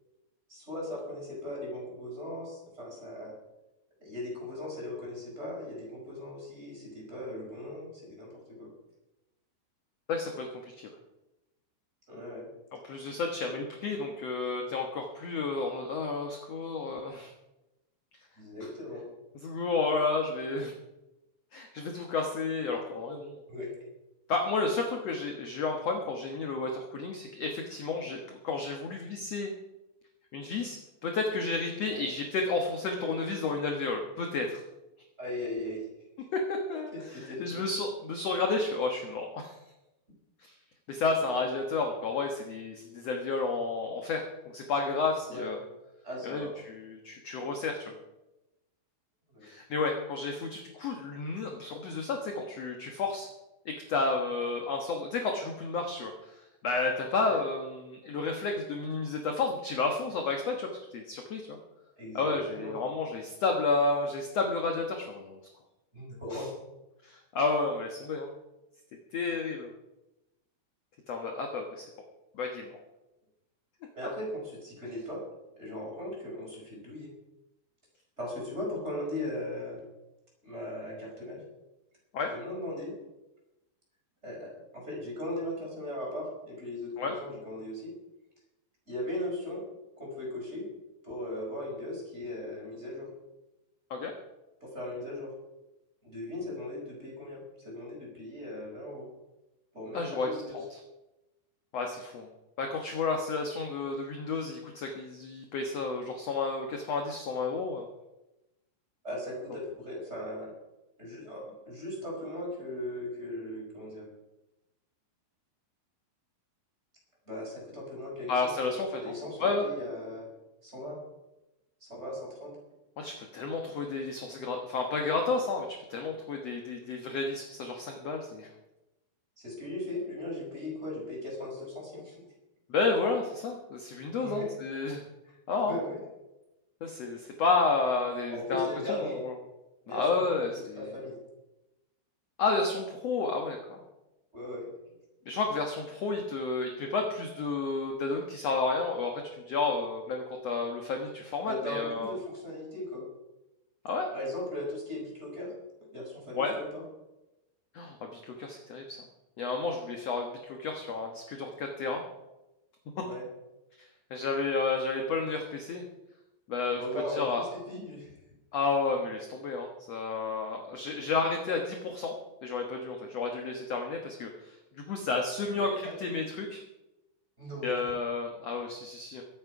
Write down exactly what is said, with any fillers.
Soit ça reconnaissait pas les bons composants, s enfin ça il y a des composants, ça les reconnaissait pas, il y a des composants aussi, c'était pas, heu, le bon nom, c'était n'importe quoi. Ouais, ça peut être compliqué, ouais. Ouais, ouais. En plus de ça, tu y as mis le prix donc heu, tu es encore plus, heu, en mode: «Ah, au secours, heu» Exactement. «Au secours, oh là là, je vais je vais tout casser», alors qu'en vrai, bon Ouais. enfin, moi, le seul truc que j'ai j'ai eu un problème quand j'ai mis le water cooling, c'est qu'effectivement, j'ai quand j'ai voulu visser une vis, peut-être que j'ai ripé et j'ai peut-être enfoncé le tournevis dans une alvéole, peut-être. Aïe, aïe, aïe. Qu'est-ce que tu as Et je me fait? suis me suis regardé, je fais: «Oh, je suis mort». Mais ça va, c'est un radiateur, donc en vrai, c'est des c'est des alvéoles en en fer, donc c'est pas grave si, Ouais. heu, Ah ça va. tu tu tu resserres, tu vois? Ouais. Mais ouais, quand j'ai foutu du coup, le nez parce qu'en plus de ça, tu sais, quand tu tu forces et que tu as, heu, un sort de tu sais, quand tu loupes une marche, tu vois? Bah, tu as pas, Ouais. hem, le réflexe de minimiser ta force, donc tu y vas à fond sans faire exprès, tu vois? Parce que tu es surpris, tu vois? Ah ouais, j'ai Exactement. vraiment, j'ai stable la j'ai stable le radiateur, je fais: «Oh non, au secours». Non. Ah ouais, non, laisse tomber, hein. C'était terrible. Tu étais en mode: «Ah bah bah, c'est bon, bah, il est mort». Mais après quand tu t'y connais pas, je me rends compte qu'on se fait douiller. Parce que tu vois, pour commander, heu, ma carte mère, Ouais, ils m'ont demandé, heu, en fait, j'ai commandé ma carte mère à part et puis les autres ouais, composants, j'ai commandé aussi. Il y avait une option qu'on pouvait cocher pour, heu, avoir une BIOS qui est, heu, mise à jour, OK. pour faire la mise à jour. Devine, ça demandait de payer combien? Ça demandait de payer, heu, vingt euros pour Ah, même pas j'aurais dit Windows. trente. Ouais, c'est fou, hein. Bah, quand tu vois l'installation de de Windows, il coûte ça ils ils payent ça, heu, genre cent vingt, quatre-vingt-dix ou cent vingt euros €, heu, Ah, ça coûte à bon. peu près enfin, ju un juste un peu moins que que comment dire? Bah, ça coûte un peu moins que la À licence. l'installation, en fait, La hein. licence, on la Ouais, ouais. paye à cent vingt, cent vingt, cent trente. Ouais, tu peux tellement trouver des licences gra enfin, pas gratos, hein, mais tu peux tellement trouver des des des vraies licences à genre cinq balles, c'est C'est ce que j'ai fait. Le mien, j'ai payé quoi? J'ai payé quatre-vingt-dix-neuf centimes. beh, voilà, c'est ça, c'est Windows, hein, Ouais, c'est ah, ouais, hein. ouais. Ça, c'est c'est pas, heu, En des tu plus, c'est le l'impression dernier, heu ah version ouais, ouais, pro, pas c'est famille. ah, version pro! Ah ouais, d'accord. Ouais, ouais. Mais je crois que version pro, il te il te met pas plus de d'add-ons qui servent à rien. Alors après, tu me diras, heu, même quand tu as le famille, tu Bah, formates, tu mais as un heu peu de fonctionnalités, quoi. ah ouais? Par exemple, heu, tout ce qui est BitLocker, version famille, Ouais. tu l'as pas. Ah, BitLocker, c'est terrible ça. Il y a un moment, je voulais faire BitLocker sur un disque dur de quatre téra. Ouais. J'avais, heu, j'avais pas le meilleur P C. Bah, je peux te dire, Encore, en plus, ah c'est payé. ah ouais, mais laisse tomber, hein. Ça j'ai j'ai arrêté à dix et j'aurais pas dû, en fait. J'aurais dû le laisser terminer parce que, du coup, ça a semi-encrypté mes trucs et Non. heu ah ouais, si, si, si.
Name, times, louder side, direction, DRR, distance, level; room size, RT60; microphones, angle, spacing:
voice 1, 0.5-3.3 4.0-8.7 12.1-12.5 18.4-19.0 23.5-23.7 31.9-32.0 35.2-35.8 36.9-37.6 45.3-45.5 46.0-46.5 49.3-49.5 57.2-57.4 62.0-62.7 65.9-66.5 73.9-75.2 75.6-77.1 78.2-79.8 80.4-81.4 82.3-82.9 84.2-87.9 88.9-89.6 90.0-90.7 91.0-93.1 94.6-95.3 96.0-99.1 99.7-100.6 109.0-110.5 111.0-114.1 117.3-120.3 120.6-121.0 121.8-122.6 129.4-132.2 134.2-134.5 135.2-135.3 135.7-136.0 138.3-139.2 139.8-141.2 144.3-144.7 151.5-153.1 154.1-155.5 155.9-156.8 163.0-163.3 166.8-168.1 175.5-175.9 177.4-177.9, left 1 dB, 15° right, -3 dB, 5.1 m, -38 dB
voice 2, 10.1-10.9 12.8-17.3 18.6-18.7 19.4-20.7 21.5-23.4 24.3-29.5 30.3-30.8 31.0-34.6 36.3-39.6 40.4-40.5 40.9-44.2 44.5-45.6 46.2-47.9 49.4-53.3 53.6-61.6 62.1-65.4 66.3-66.4 67.0-68.3 69.1-69.7 71.1-71.8 72.3-72.8 82.1-82.3 87.0-87.1 93.9-94.1 99.9-100.6 101.7-102.3 102.6-107.8 118.3-119.0 119.4-119.6 123.0-128.5 132.7-135.0 135.5-135.8 136.8-139.3 139.9-140.9 142.4-143.6 145.2-152.1 153.8-154.1 156.3-156.5 157.7-159.0 159.4-162.0 163.8-165.8 166.5-166.8 167.1-167.4 168.5-172.1 172.4-174.6 174.9-175.7 176.0-176.6 177.6-179.2, left 3 dB, 60° left, 3 dB, 1.7 m, -31 dB
23.0 x 8.8 x 4.9 m, 0.97 s
omnidirectional pair, 4.7 m